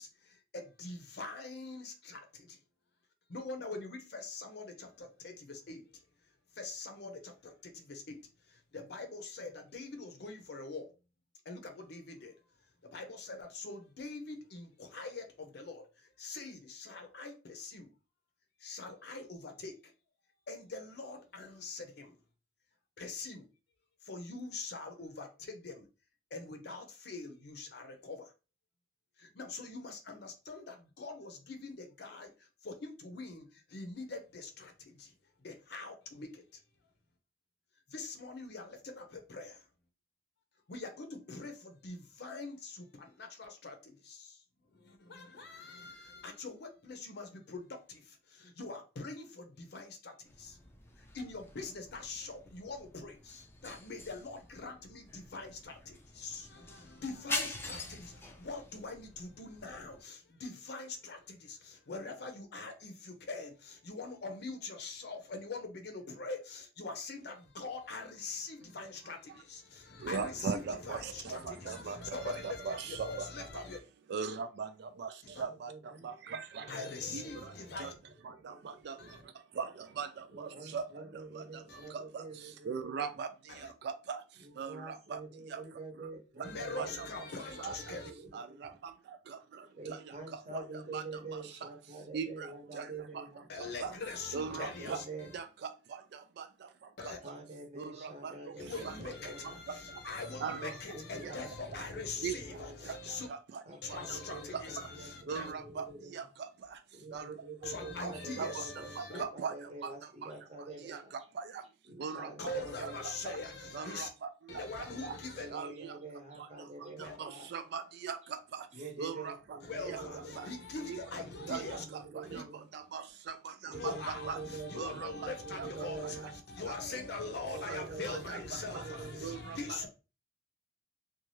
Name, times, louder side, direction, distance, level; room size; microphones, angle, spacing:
voice 1, 0.0-2.6 3.3-5.9 6.5-10.9 11.4-12.4 12.8-17.9 18.6-19.9 20.5-22.2 23.0-23.5 24.0-25.9 26.3-28.3 29.2-36.6 37.9-39.7 40.7-50.6 51.0-73.8 75.3-75.4 76.7-77.9 79.0-79.2 81.7-81.9 83.5-83.7 86.4-88.1 93.5-95.3 97.0-97.2 98.6-103.3 103.8-105.5 107.6-109.2 112.4-114.1 114.5-115.5 117.0-117.2 119.6-121.8 122.2-122.4 123.7-129.9, left 3 dB, 65° left, 0.6 m, -43 dB
sound 1, 50.2-60.0, left 2 dB, 15° left, 0.4 m, -45 dB
voice 2, 70.0-73.6 74.1-76.7 77.1-77.9 78.2-86.1 86.4-87.1 87.6-87.8 88.3-93.9 94.3-95.0 95.3-97.4 97.7-99.0 99.2-100.0 100.4-100.7 101.1-101.4 102.2-103.6 103.9-104.6 105.3-107.4 108.0-108.6 109.0-111.7 112.0-112.5 112.8-112.9 113.2-113.3 113.7-115.2 115.5-116.0 116.4-120.0 120.3-120.5 120.9-121.0 121.5-124.4 124.7-125.3 125.5-125.9 126.2-126.3 126.7-126.8 127.7-128.8 129.2-129.9, right 6 dB, 60° right, 0.3 m, -41 dB
voice 3, 75.7-76.7 77.0-77.3 77.7-77.8 78.3-79.1 80.3-83.1 84.5-87.0 87.7-88.3 88.5-88.7 89.7-93.4 94.5-95.3 97.2-99.6 100.4-101.8 102.2-102.9 103.7-106.2 106.9-111.1 111.9-113.0 115.4-117.5 118.7-120.5 121.3-122.6 123.7-126.3 127.3-128.3 128.7-129.3, right 3 dB, 35° right, 0.8 m, -47 dB
2.6 x 2.3 x 3.1 m
head